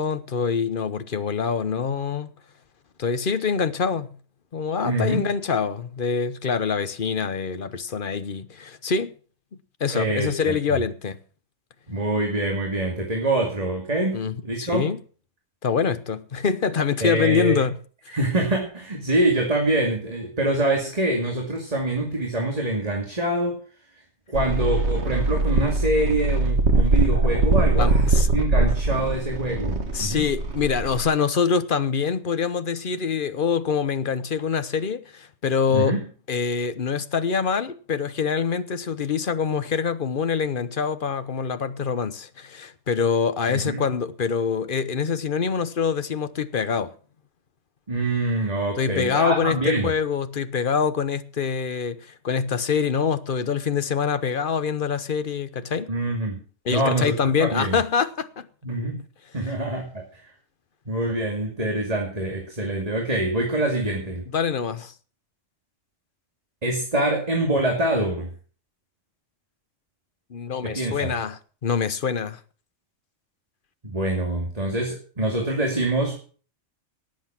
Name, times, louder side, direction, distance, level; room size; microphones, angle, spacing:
voice 1, 0.0-2.3 3.0-4.1 4.5-9.1 9.8-11.2 14.1-15.0 15.6-17.8 18.1-18.2 27.8-28.3 29.9-36.0 36.3-46.9 48.8-55.9 56.6-58.5 59.4-59.5 64.3-64.9 70.3-72.4, left 6 dB, 45° left, 1.0 m, -25 dB
voice 2, 4.8-5.3 9.9-10.6 11.9-14.9 17.0-17.6 18.1-23.6 24.3-30.3 35.7-36.1 43.5-43.9 47.9-49.9 55.9-56.4 56.7-57.8 58.6-59.0 59.3-60.3 60.9-64.2 66.6-68.3 70.6-71.1 73.8-76.2, right 1 dB, 30° right, 2.5 m, -25 dB
sound 1, 24.3-31.0, right 2 dB, 60° right, 2.2 m, -22 dB
18.5 x 8.0 x 5.9 m
omnidirectional pair, 1.3 m